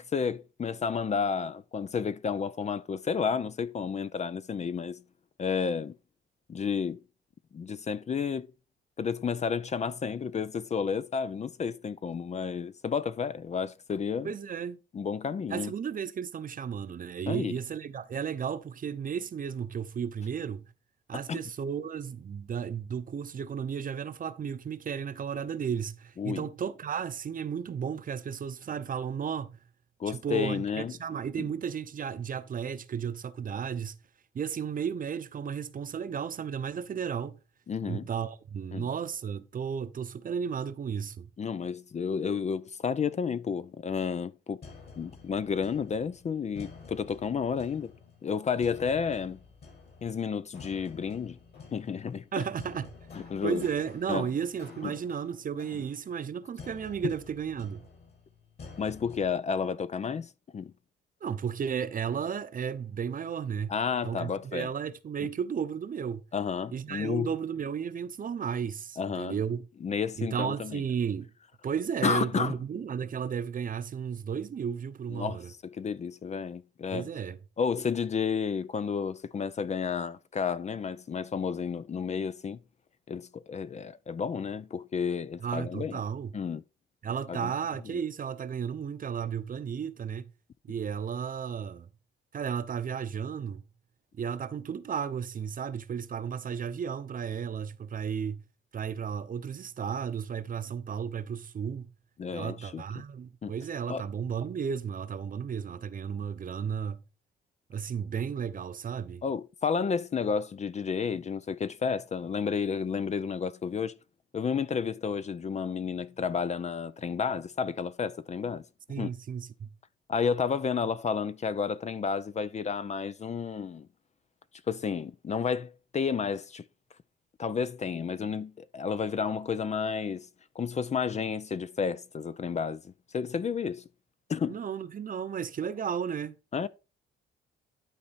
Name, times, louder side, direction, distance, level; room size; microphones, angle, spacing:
voice 1, 0.0-5.0 5.4-5.9 6.5-7.0 7.5-8.5 9.0-14.3 14.9-15.7 17.3-17.5 21.3-21.4 26.2-26.5 30.0-31.0 31.4-31.5 37.7-38.1 38.7-38.9 41.4-44.6 45.0-47.9 48.2-49.4 50.0-51.4 51.7-52.4 53.3-53.7 54.1-54.3 54.8-54.9 58.8-60.7 63.7-64.7 66.3-67.3 69.0-69.4 69.8-70.8 72.0-72.5 75.1-77.1 77.6-82.6 83.1-86.0 86.3-86.6 87.3-87.5 87.9-88.0 102.2-103.0 103.4-103.5 103.9-104.0 109.2-113.9 114.3-118.6 119.0-119.1 120.1-123.9 124.7-126.6 127.4-130.3 130.6-133.8 134.3-134.6 136.5-136.7, left 6 dB, 35° left, 0.5 m, -31 dB
voice 2, 14.2-14.8 15.5-20.7 21.1-29.6 30.1-34.0 34.3-37.4 37.8-41.3 52.3-52.9 53.4-57.9 61.2-63.8 64.0-66.2 66.7-69.7 70.2-71.3 71.6-75.5 76.9-77.4 85.4-86.3 87.0-90.3 90.7-91.9 92.3-93.6 94.2-98.4 98.7-101.9 102.3-107.0 107.7-109.2 118.9-119.7 134.5-136.3, right 7 dB, 45° right, 0.8 m, -34 dB
sound 1, 44.6-59.4, left 4 dB, 55° left, 5.9 m, -50 dB
11.5 x 4.4 x 4.2 m
cardioid pair, 90°, 20 cm